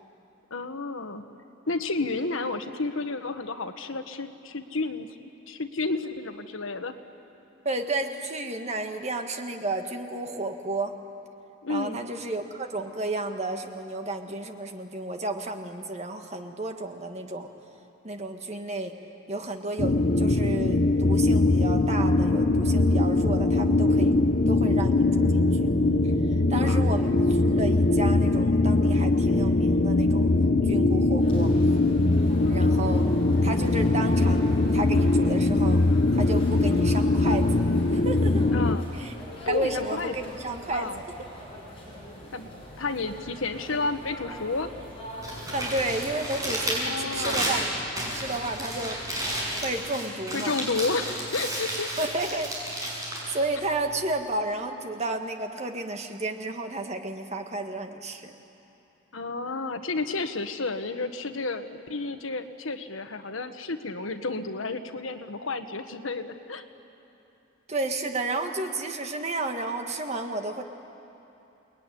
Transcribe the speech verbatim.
哦，那去云南，我是听说就有很多好吃的，吃吃菌子，吃菌子什么之类的。对对，去云南一定要吃那个菌菇火锅，然后它就嗯，是有各种各样的什么牛杆菌，什么什么菌，我叫不上名字，然后很多种的那种那种菌类，有很多有就是毒性比较大的，有毒性比较弱的，它们都可以都会让你住进去。当时我们去了一家那种当地还挺有名的那种菌菇火锅，然后他就是当场他给你煮的时候，他就不给你上筷子。啊，他为不给上什么不给你筷子上筷子？啊，他怕你提前吃了没煮熟。但对，因为没煮熟，你去吃的话，吃的话它就会中毒嘛。会中毒。所以他要确保，然后煮到那个特定的时间之后，他才给你发筷子让你吃。啊，这个确实是，你说吃这个，毕竟这个确实还好像是挺容易中毒的，还是出现什么幻觉之类的。对，是的，然后就即使是那样，然后吃完我都会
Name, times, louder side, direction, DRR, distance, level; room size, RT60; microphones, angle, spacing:
voice 1, 0.5-1.2 1.7-5.1 5.5-6.9 11.6-12.1 26.5-26.8 38.5-38.9 39.5-40.1 40.7-41.0 42.3-42.5 42.8-44.7 46.8-47.4 50.3-51.9 52.3-52.4 59.1-66.6, left 3 dB, 75° left, 8 dB, 1.4 m, -31 dB
voice 2, 7.6-10.9 11.7-17.5 18.0-19.0 19.3-24.2 24.5-25.7 26.5-30.3 30.6-31.5 32.5-33.1 33.4-35.8 36.1-38.5 38.9-39.1 39.5-41.1 45.5-47.7 48.0-49.2 49.6-50.6 52.0-52.5 52.8-58.3 67.7-70.6, right 2 dB, 35° right, 5 dB, 1.6 m, -32 dB
sound 1, 19.8-38.8, left 2 dB, 45° left, 0.9 m, -22 dB
sound 2, 31.2-49.8, equal, 30° left, 7.7 m, -44 dB
Crumpling crinkling, 45.1-54.2, right 1 dB, 15° right, 7.0 m, -32 dB
28.5 x 20.5 x 9.9 m, 2.8 s
head